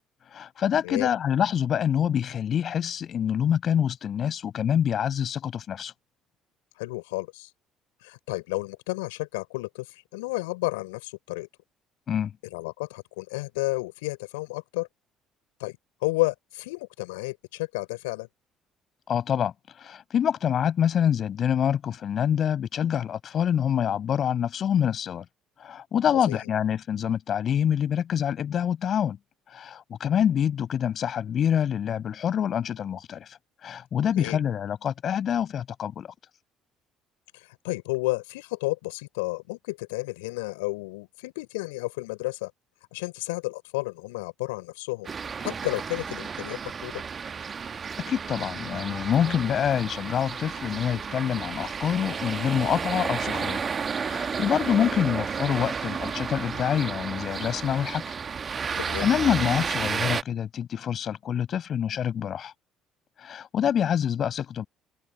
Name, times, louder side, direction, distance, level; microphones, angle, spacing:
voice 1, 0.3-5.9 12.1-12.3 19.1-19.5 19.8-25.2 25.6-29.2 29.5-33.4 33.6-36.1 48.0-53.6 54.0-58.2 59.0-62.5 63.2-64.7, left 9 dB, 50° left, 6.6 m, -26 dB
voice 2, 6.8-7.5 8.0-11.5 12.4-14.9 15.6-15.7 16.0-18.3 26.1-26.4 34.2-34.4 37.3-42.5 42.9-45.1 45.4-47.0 58.8-59.1, left 24 dB, 75° left, 4.6 m, -32 dB
sound 1, 45.0-60.2, right 6 dB, 35° right, 1.5 m, -32 dB
figure-of-eight pair, 55°, 0 cm